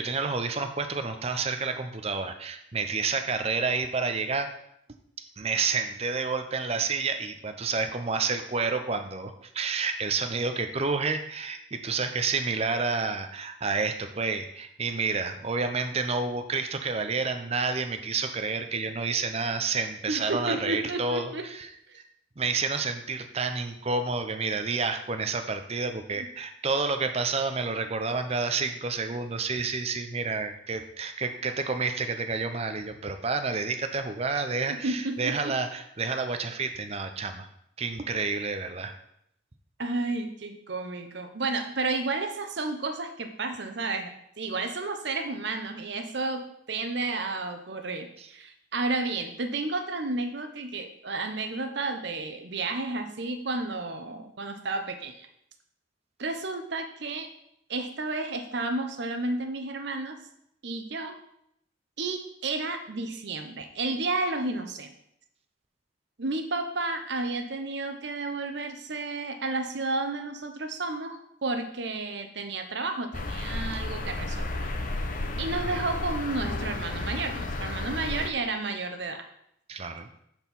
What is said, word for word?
Yo tenía los audífonos puestos pero no estaba cerca de la computadora. Metí esa carrera ahí para llegar, me senté de golpe en la silla y bueno, tú sabes cómo hace el cuero cuando el sonido que cruje y tú sabes que es similar a, a esto, pues. Y mira, obviamente no hubo Cristo que valiera, nadie me quiso creer que yo no hice nada, se empezaron a reír todos. Me hicieron sentir tan incómodo que mira, di asco en esa partida porque todo lo que pasaba me lo recordaban cada cinco segundos. Sí, sí, sí, mira, que, que, que te comiste, que te cayó mal. Y yo, pero pana, dedícate a jugar, deja, deja, la, deja la guachafita. Y no, chama, qué increíble, de verdad. Ay, qué cómico. Bueno, pero igual esas son cosas que pasan, ¿sabes? Igual somos seres humanos y eso tiende a ocurrir. Ahora bien, te tengo otra anécdota que, anécdota de viajes así cuando, cuando estaba pequeña. Resulta que esta vez estábamos solamente mis hermanos y yo, y era diciembre, el Día de los Inocentes. Mi papá había tenido que devolverse a la ciudad donde nosotros somos porque tenía trabajo, tenía algo que resolver. Y nos dejó con nuestro hermano mayor. Nuestro hermano mayor ya era mayor de edad. Claro.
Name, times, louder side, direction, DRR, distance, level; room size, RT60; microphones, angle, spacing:
voice 1, 0.0-4.5 5.4-21.7 22.4-37.5 37.8-38.9 48.2-48.3 75.7-75.8 79.7-80.1, right 4 dB, 30° right, 7 dB, 0.6 m, -29 dB
voice 2, 20.1-21.5 21.9-22.0 26.2-26.3 34.7-35.5 39.8-44.1 44.4-55.3 56.2-57.3 57.7-60.2 60.6-61.2 62.0-64.9 66.2-74.6 75.4-79.2, right 3 dB, 60° right, 6 dB, 0.9 m, -32 dB
sound 1, 73.1-78.3, left 2 dB, 45° left, 0.7 m, -32 dB
8.0 x 4.5 x 5.4 m, 0.75 s
head